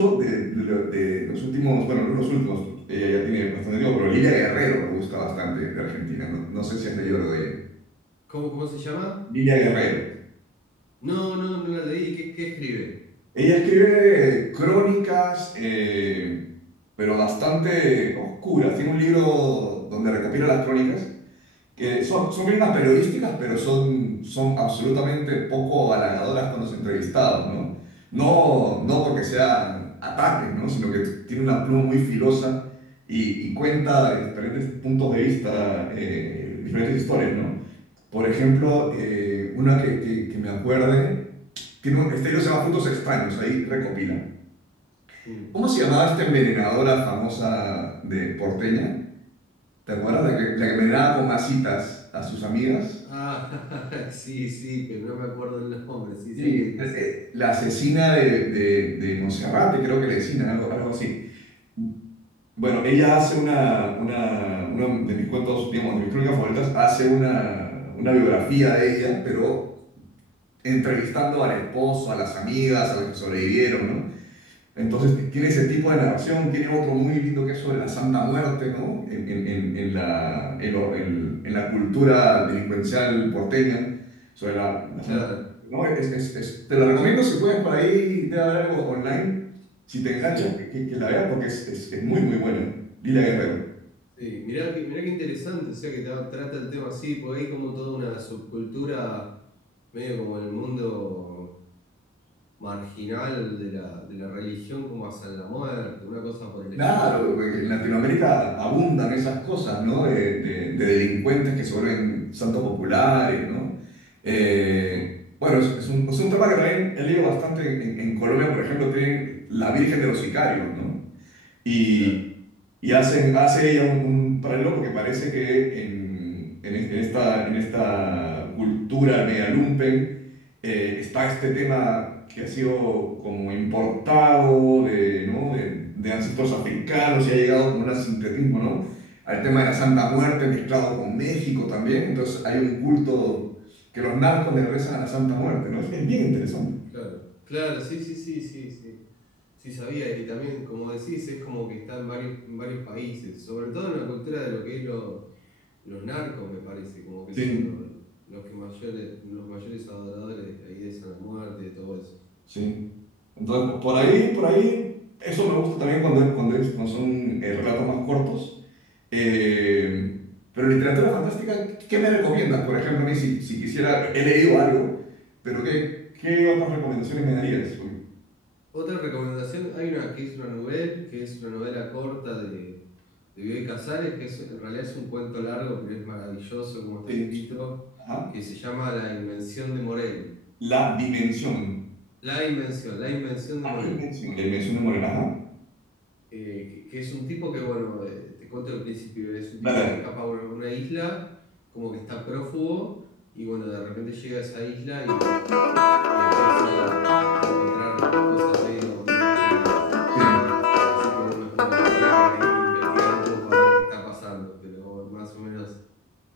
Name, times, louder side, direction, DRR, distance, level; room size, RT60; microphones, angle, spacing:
voice 1, 0.0-7.5 9.3-10.0 13.3-16.4 17.0-21.0 21.8-27.7 28.1-32.6 33.1-37.5 38.1-41.2 41.8-44.2 45.1-45.2 45.5-49.0 49.9-53.0 56.4-61.4 61.8-61.9 62.6-69.6 70.6-74.0 74.8-83.9 84.4-85.3 85.7-89.4 89.9-92.7 93.0-93.6 106.7-113.7 114.2-115.0 115.4-121.0 121.6-122.2 122.8-130.1 130.6-138.8 139.2-143.4 143.9-146.7 157.3-157.7 162.5-162.8 163.4-164.9 165.2-168.5 169.1-170.1 170.5-174.9 175.4-175.9 176.2-178.0 187.1-187.3 188.1-188.3 190.6-191.8 193.6-195.3 199.6-199.9 210.1-210.4, right 2 dB, 75° right, -3 dB, 1.2 m, -22 dB
voice 2, 8.3-9.2 11.0-12.9 38.7-38.9 45.2-45.5 53.0-57.1 74.9-75.1 85.1-85.4 90.3-90.6 94.2-99.2 99.9-101.5 102.6-107.1 114.9-115.1 121.9-122.2 143.2-143.5 146.9-147.2 147.5-149.0 149.6-155.2 155.8-157.9 158.3-162.1 170.0-170.1 178.7-182.7 183.4-187.8 188.3-190.3 192.2-194.0 196.3-201.2 201.7-202.9 203.3-205.4 206.1-209.8 210.8-215.7, left 1 dB, 45° left, -2 dB, 1.0 m, -32 dB
sound 1, 205.1-213.8, left 6 dB, 85° left, 0.3 m, -20 dB
3.7 x 3.1 x 2.6 m, 0.68 s
head